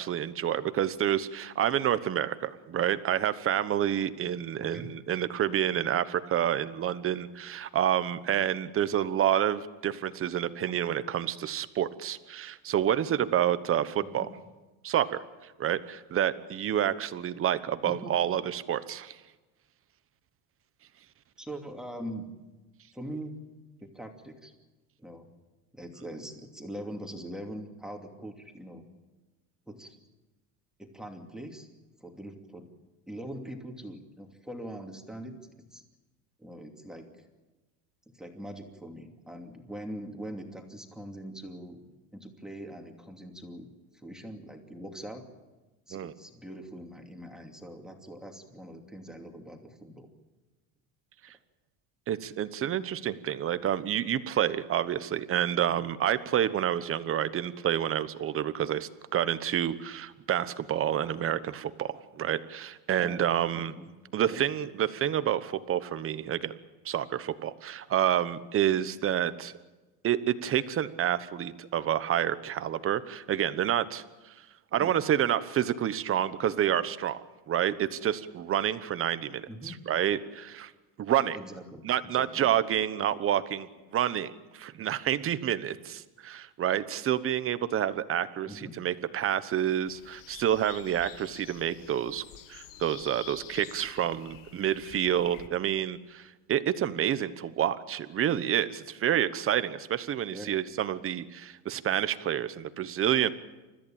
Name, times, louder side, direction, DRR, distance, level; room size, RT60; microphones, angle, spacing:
voice 1, 0.0-14.3 14.8-15.2 15.6-19.2 45.9-46.1 52.1-63.7 64.1-66.5 66.8-69.5 70.0-74.0 74.7-77.2 77.5-80.7 81.0-81.4 81.8-83.7 83.9-92.2 92.5-103.3, right 10 dB, 30° right, 13 dB, 1.1 m, -28 dB
voice 2, 21.4-22.3 22.9-23.4 23.8-24.5 25.0-25.3 25.7-28.8 29.7-29.9 30.8-31.7 32.0-32.7 33.1-35.8 36.4-37.3 38.1-43.7 44.0-45.2 45.9-50.1 63.0-63.3 63.5-63.9 64.3-64.4 74.8-74.9 79.5-79.7 81.3-82.5 88.5-88.7 100.3-100.5, right 1 dB, ahead, 2 dB, 2.7 m, -42 dB
sound 1, 89.9-95.5, left 10 dB, 50° left, 1.6 m, -48 dB
29.5 x 14.0 x 8.9 m, 1.2 s
cardioid pair, 145°, 44 cm